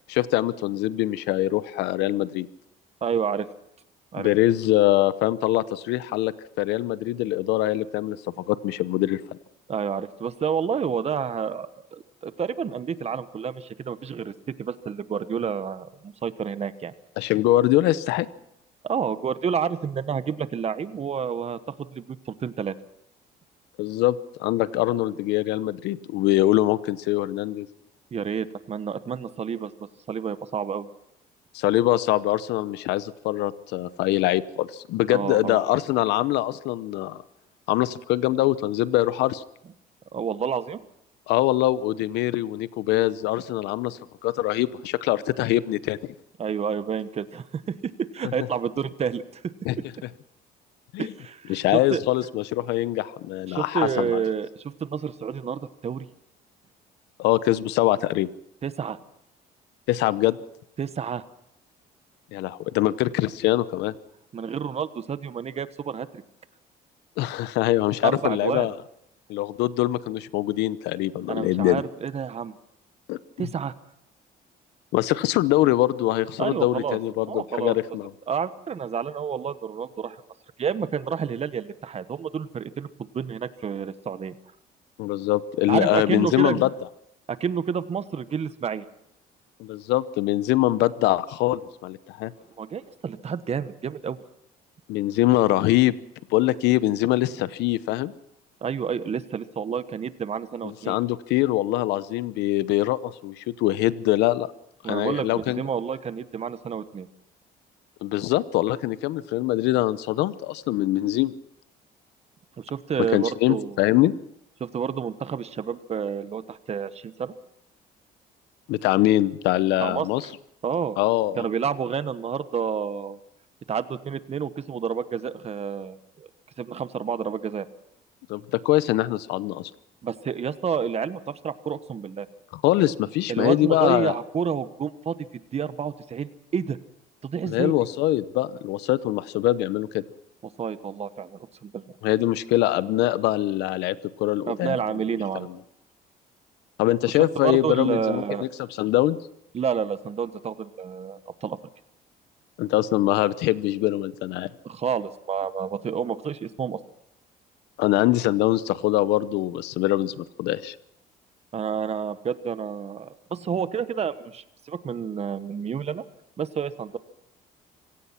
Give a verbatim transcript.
شفت عم تونزيبي مش هيروح ريال مدريد. ايوه عارف عارف بيريز آه، فاهم، طلع تصريح قال لك في ريال مدريد الاداره هي اللي بتعمل الصفقات مش المدير الفني. ايوه عرفت. بس لا والله هو ده تقريبا انديه العالم كلها ماشيه كده، مفيش غير السيتي بس اللي جوارديولا مسيطر هناك يعني. عشان جوارديولا يستحق. اه جوارديولا عارف ان انا هجيب لك اللعيب و- وهتاخد لي بيه بطولتين ثلاثه. بالظبط، عندك ارنولد جاي ريال مدريد وبيقولوا ممكن سيو هرنانديز. يا ريت، اتمنى اتمنى صليبه، بس بس صليبه هيبقى صعب قوي. صليبه صعب، ارسنال مش عايز تفرط في اي لعيب خالص بجد. اه ده اه ارسنال عامله اصلا عامله صفقات جامده قوي. تونزيبا يروح ارسنال. آه، والله العظيم. اه والله، واوديميري ونيكو باز. ارسنال عامله صفقات رهيبه، شكل ارتيتا هيبني تاني. ايوه ايوه باين كده. هيطلع بالدور الثالث. مش عايز شفت خالص مشروع ينجح مع شفت حسن مثلا. شفت النصر السعودي النهارده في الدوري؟ اه كسبوا سبعه تقريبا. تسعة تسعه بجد. تسعة يا لهوي، ده من غير كريستيانو كمان. من غير رونالدو. ساديو ماني جايب سوبر هاتريك. ايوه مش عارف اربع اجوان. اللعيبه الأخدود دول ما كانوش موجودين تقريبا انا ولا ايه مش الدنيا. عارف ايه ده يا عم. تسعة. بس خسروا الدوري برضه وهيخسروا ايوه الدوري خلاص. تاني برضه اه بحاجه خلاص بس رخمه. اه على فكره انا زعلان قوي والله ان رونالدو راح النصر، يا اما كان راح الهلال يا الاتحاد، هم دول الفرقتين القطبين هناك في السعوديه. بالظبط، ال- عارف آه، اكنه بنزيما كده مبدع. اكنه كده في مصر جيل الاسماعيلي. بالظبط، بنزيما مبدع خالص مع الاتحاد. هو جاي لسه الاتحاد جامد جامد قوي. بنزيما رهيب. بقول لك ايه، بنزيما لسه فيه فاهم، ايوه ايوه لسه لسه والله كان يدي معانا سنه لسه واتنين. عنده كتير والله العظيم. بي- بيرقص ويشوت ويهد. لا لا انا انا بقول لك لو كان بنزيما والله كان يدي معانا سنه واتنين. بالظبط والله كان يكمل في ريال مدريد. انا انصدمت اصلا من بنزيما، وشفت ما كانش ينفع برضو فاهمني. شفت برضو منتخب الشباب آه، اللي هو تحت عشرين سنه بتاع مين؟ بتاع بتاع ال- مصر. مصر. اه كانوا اه بيلعبوا غانا النهارده، اتعادلوا اتنين اتنين وكسبوا ضربات جزاء. آه، كسبنا خمسة أربعة ضربات جزاء. طب ده كويس ان احنا صعدنا اصلا. بس يا اسطى العيال ما بتعرفش تلعب كوره اقسم بالله. خالص مفيش. ما هي الواد دي مضيع بقى، كوره والجون فاضي في الدقيقه أربعة وتسعين. ايه ده؟ تضيع ما هي ازاي دي؟ الوسايط بقى، الوسايط والمحسوبيات بيعملوا كده. وصايد والله فعلا اقسم بالله. هي دي مشكلة أبناء بقى ال- لعيبة الكرة ابناء القدام العاملين يا الكلام معلم. ده. طب أنت وشفت شايف إيه، برضو ال بيراميدز ممكن يكسب سان داونز؟ لا لا لا سان داونز تاخد ال- ابطال افريقيا. أنت أصلا ما بتحبش بيراميدز أنا عارف. خالص ما ما بطيقهم، ما بطيقش اسمهم اصلا. أنا عندي سان داونز تاخدها برضو، بس بيراميدز ما تاخدهاش. انا انا بجد انا بس هو كده كده مش سيبك من من ميول انا، بس هو سان داونز.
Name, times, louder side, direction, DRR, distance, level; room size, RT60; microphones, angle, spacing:
voice 1, 0.1-2.5 4.2-8.2 8.5-9.2 17.2-18.3 23.8-27.7 31.5-37.2 37.7-39.4 41.3-46.0 49.6-49.8 50.9-51.1 51.5-54.2 57.2-58.3 59.9-60.4 62.3-63.9 67.2-68.7 69.3-71.8 73.1-73.2 74.9-78.1 85.0-86.7 89.6-92.3 94.9-95.9 96.3-98.1 100.6-104.5 104.8-105.6 108.0-111.3 113.1-114.1 118.7-120.2 121.0-121.4 128.3-129.7 132.5-134.1 137.4-140.0 142.0-144.8 145.3-145.5 146.8-148.5 148.8-149.2 152.6-154.5 157.8-160.7, left 15 dB, 90° left, 17 dB, 0.9 m, -23 dB
voice 2, 3.0-3.5 4.1-4.3 9.7-14.3 14.6-16.9 18.8-22.7 28.1-29.7 30.1-30.9 35.1-35.6 40.1-40.8 46.4-47.7 48.1-49.4 51.0-52.0 53.5-56.1 58.6-59.0 60.8-61.2 64.3-66.2 68.0-68.7 71.3-72.5 73.4-73.7 76.4-77.0 77.3-77.8 78.3-80.2 80.6-84.3 85.7-86.6 87.3-88.8 92.6-94.2 98.6-101.0 104.8-107.1 112.6-113.8 114.6-117.3 119.8-120.1 120.6-121.0 121.4-123.2 123.7-126.3 126.6-127.7 130.0-132.3 133.3-136.8 137.2-137.7 140.6-141.8 144.5-145.5 147.1-148.5 149.5-151.6 154.6-156.8 161.5-166.0 166.4-167.0, right 7 dB, 40° right, 13 dB, 1.2 m, -29 dB
26.0 x 17.0 x 5.9 m, 0.78 s
cardioid pair, 110°, 17 cm